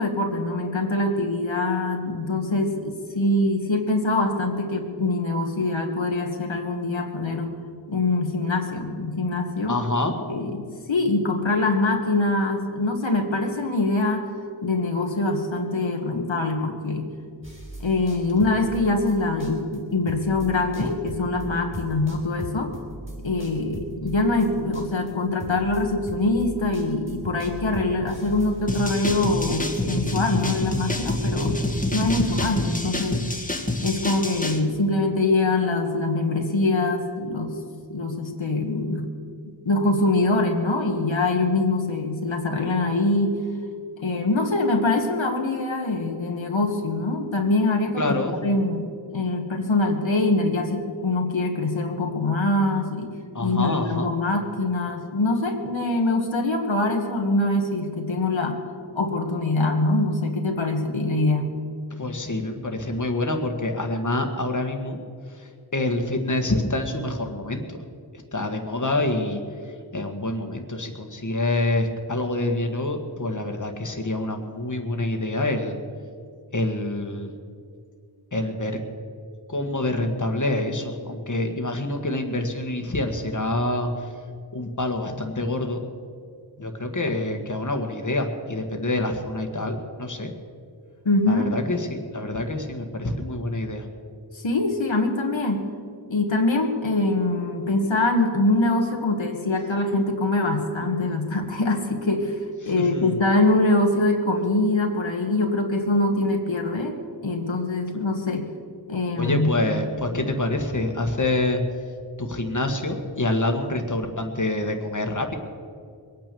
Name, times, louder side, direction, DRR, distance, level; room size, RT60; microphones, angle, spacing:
voice 1, 0.0-7.5 7.9-9.8 10.3-14.3 14.6-17.1 17.8-22.7 23.2-31.6 31.9-33.2 33.8-37.6 37.9-39.1 39.6-43.4 44.0-48.0 48.3-48.9 49.1-53.1 53.4-58.6 58.9-61.5 91.0-91.5 94.3-95.7 96.1-102.3 102.6-107.0 107.2-108.4 108.9-109.5 110.1-110.2, left 2 dB, 75° left, 3 dB, 1.6 m, -24 dB
voice 2, 9.7-10.1 48.0-48.4 53.3-54.1 61.9-65.0 65.3-67.8 68.3-69.4 69.9-75.8 76.5-77.3 78.3-78.8 79.5-84.1 84.5-85.8 86.6-90.3 91.3-93.9 102.6-103.1 109.2-111.6 112.2-115.3, left 2 dB, 40° left, 4 dB, 1.6 m, -26 dB
sound 1, 17.4-19.8 20.1-32.6, right 2 dB, 25° right, 4.5 m, -39 dB
sound 2, 28.7-34.6, left 2 dB, 15° left, 1.6 m, -27 dB
21.5 x 9.3 x 6.9 m, 2.3 s
wide cardioid pair, 45°, 46 cm